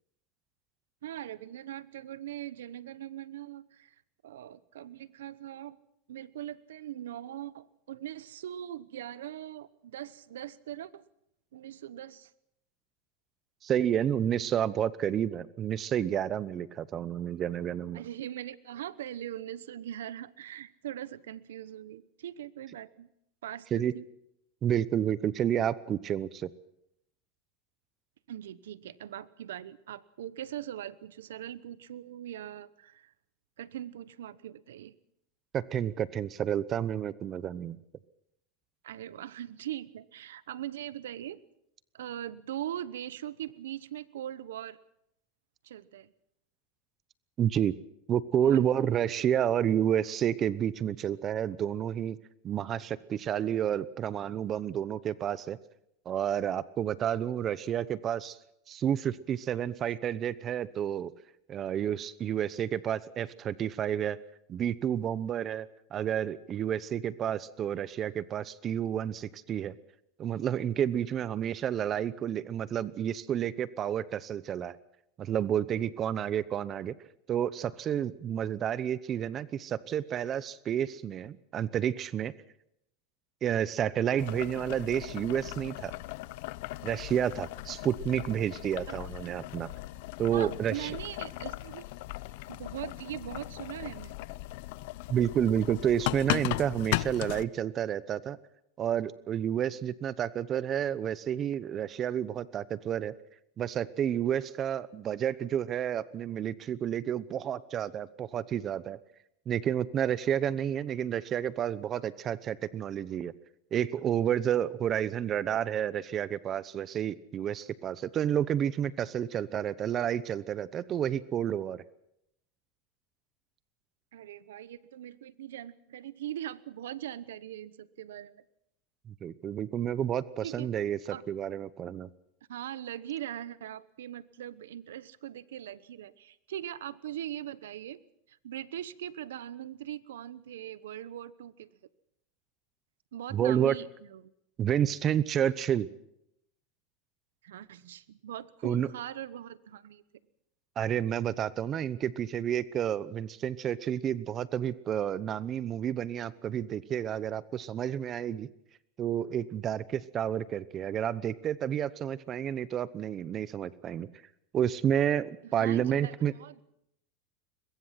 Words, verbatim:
हाँ, रविंद्रनाथ टैगोर ने जन गण मन अ, कब लिखा था? मेरे को लगता है नौ उन्नीस सौ ग्यारह, दस दस तरफ, उन्नीस सौ दस। सही है, उन्नीस सौ, आप बहुत करीब है, उन्नीस सौ ग्यारह में लिखा था उन्होंने जनगण मन। अरे मैंने कहा पहले उन्नीस सौ ग्यारह। थोड़ा सा कंफ्यूज हो गई, ठीक है कोई बात नहीं। पास चलिए, करती बिल्कुल बिल्कुल, चलिए आप पूछे मुझसे। हूँ जी। ठीक है, अब आपकी बारी। आपको कैसा सवाल पूछूं? सरल पूछूं या कठिन पूछूं? आप ही बताइए। कठिन कठिन, सरलता में मेरे को मजा नहीं आता। अरे वाह ठीक है। अब मुझे ये बताइए, अ, दो देशों के बीच में कोल्ड वॉर चलता है। जी, वो कोल्ड कौन? वॉर रशिया और यूएसए के बीच में चलता है। दोनों ही महाशक्तिशाली और परमाणु बम दोनों के पास है। और आपको बता दूं, रशिया के पास सू फिफ्टी सेवन फाइटर जेट है, तो यूएसए के पास एफ थर्टी फाइव है। बी टू बॉम्बर है अगर यूएसए के पास, तो रशिया के पास टी यू वन सिक्सटी है। तो मतलब इनके बीच में हमेशा लड़ाई को ले, मतलब इसको लेके पावर टसल चला है। मतलब बोलते कि कौन आगे कौन आगे। तो सबसे मजेदार ये चीज है ना कि सबसे पहला स्पेस में, अंतरिक्ष में सैटेलाइट भेजने वाला देश यूएस नहीं था, रशिया था। स्पुतनिक भेज दिया था उन्होंने अपना। तो हाँ रश मैंने बहुत ये बहुत सुना है मैंने। बिल्कुल बिल्कुल, तो इसमें ना इनका हमेशा लड़ाई चलता रहता था। और यूएस जितना ताकतवर है वैसे ही रशिया भी बहुत ताकतवर है। बस अत्ते यूएस का बजट जो है अपने मिलिट्री को लेके वो बहुत ज्यादा है, बहुत ही ज्यादा है। लेकिन उतना रशिया का नहीं है, लेकिन रशिया के पास बहुत अच्छा अच्छा टेक्नोलॉजी है। एक ओवर द होराइजन रडार है रशिया के पास, वैसे ही यूएस के पास है। तो इन लोग के बीच में टसल चलता रहता है, लड़ाई चलता रहता है, तो वही कोल्ड वॉर है। अरे वाह, ये तो मेरे को इतनी जानकारी थी नहीं। आपको बहुत जानकारी है इन सब के बारे में। बिल्कुल बिल्कुल, मेरे को बहुत ठीक है। पसंद है ये सब अब के बारे में पढ़ना। हाँ, लग ही रहा है आपके मतलब इंटरेस्ट को देख के लग ही रहा है। ठीक है, आप मुझे ये बताइए, ब्रिटिश के प्रधानमंत्री कौन थे वर्ल्ड वॉर टू के तहत? बहुत वर्ल्ड नामी वॉर लोग। Winston Churchill. हाँ जी, बहुत उन खूंखार और बहुत नामी थे। अरे मैं बताता हूँ ना, इनके पीछे भी एक अ, विंस्टन चर्चिल की एक बहुत अभी प- नामी मूवी बनी है, आप कभी देखिएगा, अगर आपको समझ में आएगी। तो एक डार्केस्ट टावर करके, अगर आप देखते हैं तभी आप समझ पाएंगे, नहीं तो आप नहीं नहीं समझ पाएंगे। उसमें हाँ जी, पार्लियामेंट में, बहुत।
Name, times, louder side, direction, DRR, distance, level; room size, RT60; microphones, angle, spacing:
voice 1, 1.0-3.9 4.2-5.8 6.1-11.0 11.5-12.3 17.9-23.1 23.4-24.1 28.3-33.1 33.6-34.9 38.8-41.4 41.9-44.8 45.6-46.1 48.4-48.6 49.0-49.3 88.9-89.0 89.2-89.4 90.3-92.0 92.5-94.3 124.1-128.4 130.4-130.7 131.1-131.2 132.5-138.0 138.3-141.7 143.1-144.2 147.4-150.0 165.4-166.6, right 11 dB, 85° right, 18 dB, 0.9 m, -41 dB
voice 2, 13.6-18.0 23.7-23.9 24.6-26.5 35.5-37.8 47.4-47.7 48.1-52.2 52.4-55.6 56.1-58.4 58.7-61.1 61.5-64.2 64.5-69.7 70.2-74.8 75.2-77.0 77.3-82.3 83.4-85.9 86.8-89.7 90.2-90.9 95.1-98.4 98.8-103.1 103.6-109.0 109.5-113.3 113.7-121.8 129.2-131.0 131.3-132.1 143.3-143.7 144.6-145.9 148.6-148.9 150.8-158.5 159.0-164.1 164.5-166.3, right 9 dB, 35° right, 18 dB, 0.9 m, -30 dB
Boiling, 84.2-97.4, left 19 dB, 65° left, 0.7 m, -37 dB
22.5 x 21.5 x 5.8 m, 0.78 s
supercardioid pair, 115°, 0 cm